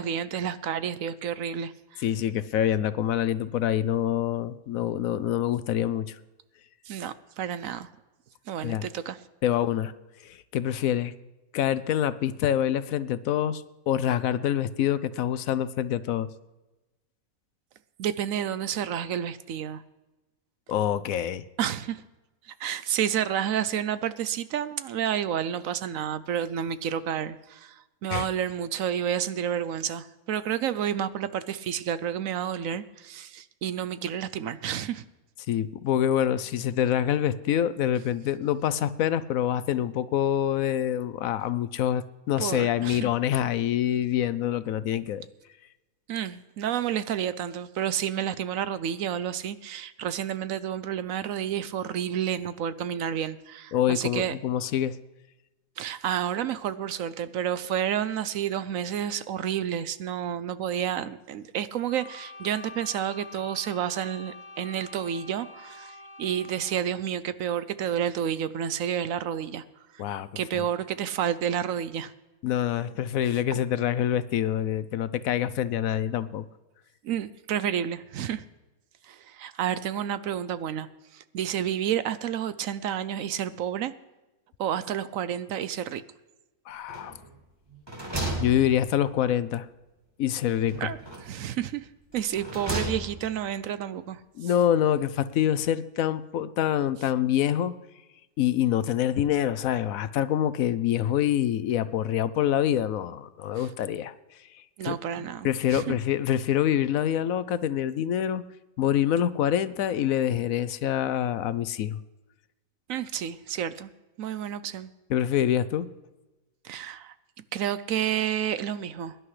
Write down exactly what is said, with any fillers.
dientes, las caries, Dios, qué horrible. Sí, sí, qué feo y anda con mal aliento por ahí, no, no, no, no me gustaría mucho. No, para nada. Bueno, te Ya, toca. te va una. ¿Qué prefieres? ¿Caerte en la pista de baile frente a todos o rasgarte el vestido que estás usando frente a todos? Depende de dónde se rasgue el vestido. Ok. Si se rasga así una partecita, me da igual, no pasa nada, pero no me quiero caer. Me va a doler mucho y voy a sentir vergüenza. Pero creo que voy más por la parte física, creo que me va a doler y no me quiero lastimar. Sí, porque bueno, si se te rasga el vestido, de repente no pasas penas, pero vas a tener un poco de... a, a muchos, no sé, Por... hay mirones ahí viendo lo que no tienen que ver. Mm, no me molestaría tanto, pero sí me lastimó la rodilla o algo así. Recientemente tuve un problema de rodilla y fue horrible no poder caminar bien. Oye, Así ¿cómo, que cómo sigues? ahora mejor por suerte, pero fueron así dos meses horribles. No, no podía. Es como que yo antes pensaba que todo se basa en, en el tobillo y decía, Dios mío, qué peor que te duele el tobillo, pero en serio es la rodilla. Wow, qué Qué feo. peor que te falte la rodilla. No, no, es preferible que se te rasgue el vestido, que, que no te caigas frente a nadie tampoco. Mm, preferible. A ver, tengo una pregunta buena. Dice, ¿vivir hasta los ochenta años y ser pobre o hasta los cuarenta y ser rico? Yo viviría hasta los cuarenta y ser rico. Y si pobre viejito no entra tampoco. No, no, qué fastidio ser tan, po- tan, tan viejo y, y no tener dinero, ¿sabes? Vas a estar como que viejo y, y aporreado por la vida. No, no me gustaría. Pre- No, para nada. Prefiero, prefiero, prefiero vivir la vida loca, tener dinero, morirme a los cuarenta y le dejar herencia a, a mis hijos. Mm, sí, cierto. Muy buena opción. ¿Qué preferirías tú? Creo que lo mismo.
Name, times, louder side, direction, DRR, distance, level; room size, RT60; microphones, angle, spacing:
voice 1, 0.0-2.0 6.9-7.9 8.5-9.2 18.0-19.8 21.6-22.0 22.6-35.0 42.4-43.1 46.1-54.3 55.8-69.6 69.9-70.0 70.4-72.1 77.0-78.4 79.1-80.9 81.1-83.9 84.6-86.0 90.8-91.9 92.1-94.2 103.6-103.7 104.8-106.0 112.9-113.9 114.2-114.9 116.6-117.1 117.5-119.1, right 9 dB, 70° right, 14 dB, 1.0 m, -30 dB
voice 2, 2.0-6.2 8.6-8.9 9.4-9.9 10.2-11.1 11.5-16.3 20.7-21.4 28.1-28.3 35.5-45.3 53.7-55.0 70.0-70.3 70.5-70.7 72.4-76.5 86.7-87.1 88.4-89.7 90.2-90.9 94.4-97.8 98.4-104.1 104.8-108.5 108.8-112.0 115.1-115.9, left 10 dB, 70° left, 15 dB, 1.0 m, -26 dB
sound 1, 61.7-67.0, left 3 dB, 15° left, 1.9 m, -46 dB
sound 2, 86.9-87.4 87.7-89.3 90.6-91.4 92.1-93.4, right 2 dB, 15° right, 2.5 m, -34 dB
22.0 x 11.0 x 3.2 m, 1.1 s
omnidirectional pair, 1.6 m